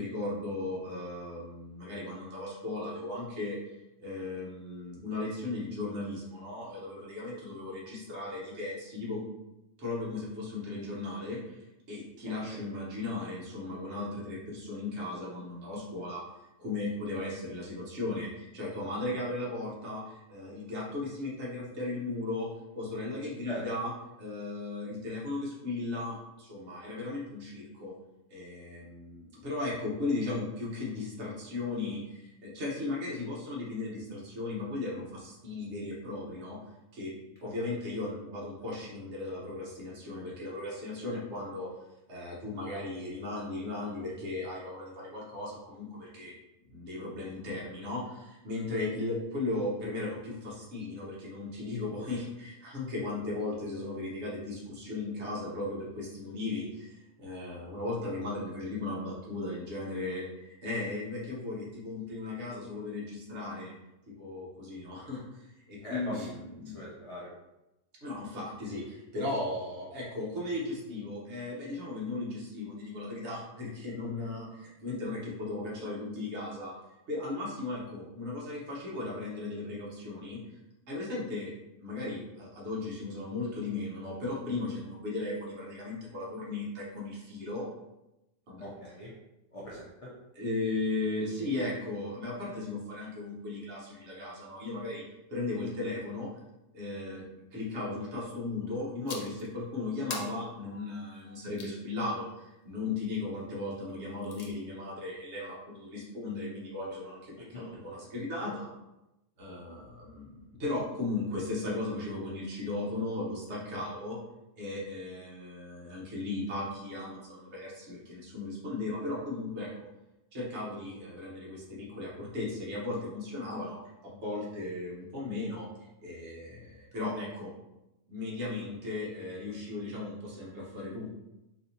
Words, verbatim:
Ricordo, uhm, magari quando andavo a scuola avevo anche, ehm, una lezione di giornalismo, no, ehm, dove praticamente dovevo registrare dei pezzi, tipo proprio come se fosse un telegiornale, e ti lascio immaginare, insomma, con altre tre persone in casa quando andavo a scuola, come poteva essere la situazione. Cioè tua madre che apre la porta, ehm, il gatto che si mette a graffiare il muro, tua sorella che grida, Certo. ehm, il telefono che squilla, insomma era veramente un circo. Ehm, però ecco, quelle diciamo più che distrazioni ehm, cioè sì, magari si possono definire distrazioni, ma quelli erano fastidi veri e propri, no, che ovviamente io n vado un po' a scindere dalla procrastinazione, perché la procrastinazione è quando, ehm, tu magari rimandi, rimandi perché hai paura di fare qualcosa o comunque perché dei problemi interni, no, mentre il quello per me erano più fastidi, no, perché non ti dico poi anche quante volte si sono verificate discussioni in casa proprio per questi motivi. Ehm, una volta mia madre mi fece tipo una battuta del genere: "Eh, beh che vuoi che ti compri una casa solo per registrare?" Tipo così, no, e Eh, no, quindi spettacolare. no, infatti sì. Però ecco, come li gestivo? Ehm, beh, diciamo che non li gestivo, ti dico la verità, perché non ovviamente non è che potevo cacciare tutti di casa. Pe al massimo, ecco, una cosa che facevo era prendere delle precauzioni. Hai presente magari a ad oggi si usano molto di meno, no, però prima c'erano quei telefoni praticamente con la cornetta e con il filo. Vabbè. Okay, ho presente. Ehm, sì, ecco, vabbè a parte si può fare anche con quelli classici da casa, no, io magari prendevo il telefono, ehm, cliccavo sul tasto muto, in modo che se qualcuno chiamava non non sarebbe squillato. Non ti dico quante volte hanno chiamato amiche di mia madre e lei non ha potuto rispondere, quindi poi mi sono anche beccato una buona sgridata. Uhm, però comunque stessa cosa facevo con il citofono, lo staccavo e, ehm, anche lì pacchi Amazon persi perché nessuno rispondeva, però comunque ecco, cercavo di, ehm, prendere queste piccole accortezze che a volte funzionavano, a volte un po' meno, ehm, però ecco, mediamente, ehm, riuscivo diciamo un po' sempre a fare tu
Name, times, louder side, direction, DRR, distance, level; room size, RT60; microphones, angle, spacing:
voice 1, 0.0-9.2 9.8-16.2 16.6-22.5 22.7-23.9 24.2-27.9 28.3-36.6 36.9-37.1 37.4-41.7 42.1-46.3 46.7-63.7 64.1-65.4 65.7-66.8 68.0-76.7 77.1-80.4 80.9-81.5 81.8-87.6 88.5-88.7 90.3-95.0 95.3-96.3 96.7-97.2 97.5-108.7 109.4-114.2 114.6-119.7 120.3-125.7 126.0-127.5 128.1-131.1, left 2 dB, 50° right, -5 dB, 1.3 m, -36 dB
voice 2, 65.8-66.3 66.7-67.3 88.6-89.1 89.5-89.9 107.5-107.6, equal, 45° left, -7 dB, 0.4 m, -41 dB
sound 1, 99.1-99.5 100.1-101.8 103.9-104.5, left 5 dB, 90° left, 1.2 m, -43 dB
4.0 x 2.7 x 2.7 m, 0.94 s
omnidirectional pair, 1.6 m